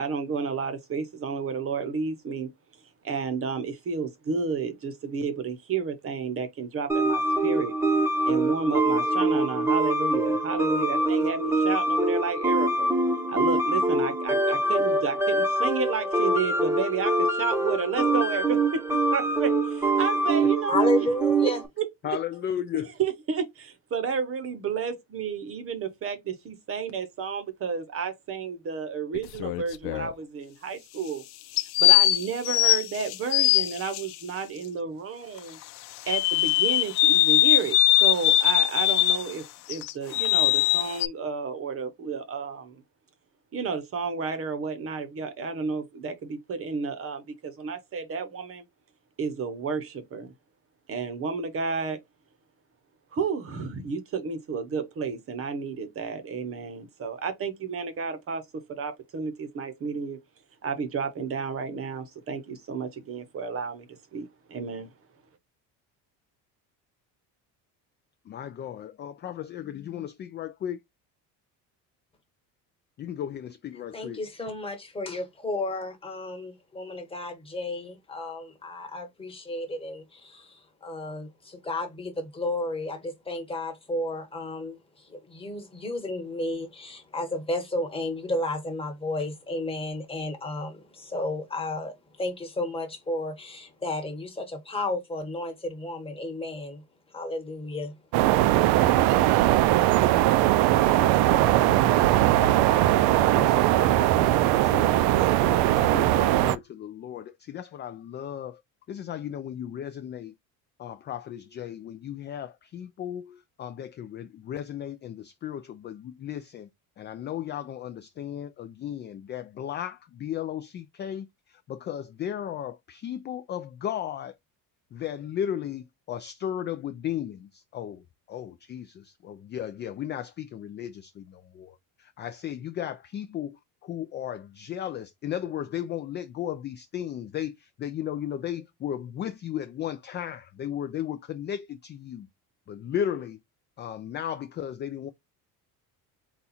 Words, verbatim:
I don't go in a lot of spaces, only where the Lord leads me. And um, it feels good just to be able to hear a thing that can drop in my spirit and warm up my shanana. Hallelujah. Hallelujah. That thing had me shouting over there like Erica. I look, listen, I, I, I couldn't I couldn't sing it like she did, but baby, I could shout with her. Let's go, Erica. I said, you know what? Hallelujah. Hallelujah. So that really blessed me, even the fact that she sang that song, because I sang the original version when I was in high school. But I never heard that version, and I was not in the room at the beginning to even hear it. So I, I don't know if, if the, you know, the song uh, or the, um, you know, the songwriter or whatnot, if y'all, I don't know if that could be put in the, um, because when I said that woman is a worshiper, and woman of God, whew, you took me to a good place, and I needed that. Amen. So I thank you, man of God, Apostle, for the opportunity. It's nice meeting you. I'll be dropping down right now. So thank you so much again for allowing me to speak. Amen. My God. Uh, Prophetess Erica, did you want to speak right quick? You can go ahead and speak right Thank quick. Thank you so much for your pour, um, woman of God, Jay. Um, I, I appreciate it. And uh, to God be the glory. I just thank God for um, use, using me as a vessel and utilizing my voice. Amen. And um, so uh, thank you so much for that. And you're such a powerful, anointed woman. Amen. Hallelujah. To the Lord. See, that's what I love. This is how you know when you resonate, uh, Prophetess Jay, when you have people um, that can re- resonate in the spiritual. But listen, and I know y'all gonna understand again that block, B L O C K, because there are people of God that literally are stirred up with demons. Oh, oh, Jesus. Well, yeah, yeah, we're not speaking religiously no more. I said you got people who are jealous. In other words, they won't let go of these things. They, they, you know, you know, they were with you at one time. They were, they were connected to you, but literally um, now because they didn't want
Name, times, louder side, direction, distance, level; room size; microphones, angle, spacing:
voice 1, 0.0-2.5 3.0-7.7 8.2-12.9 13.3-21.1 21.4-22.2 23.0-31.2 31.8-35.6 36.1-42.8 43.5-48.6 49.2-50.3 50.9-52.0 53.1-60.2 60.6-64.9, right 5 dB, 35° right, 0.8 m, -31 dB
sound 1, 6.9-21.7, right 2 dB, 5° right, 0.8 m, -24 dB
voice 2, 20.7-21.6 73.9-84.8 85.1-91.9 92.2-96.8 97.1-97.9, left 2 dB, 15° left, 1.3 m, -32 dB
voice 3, 22.0-22.9 68.3-70.8 73.0-74.2 100.8-105.0 105.4-108.6 108.9-110.3 110.8-116.7 117.0-124.4 124.9-142.3 142.7-143.4 143.8-145.1, left 10 dB, 30° left, 0.3 m, -35 dB
sound 2, 29.1-30.1 31.6-34.0 36.1-39.3 39.7-41.1, left 16 dB, 85° left, 0.6 m, -21 dB
sound 3, 98.1-106.6, right 14 dB, 80° right, 0.5 m, -20 dB
4.1 x 2.4 x 4.1 m
cardioid pair, 145°, 39 cm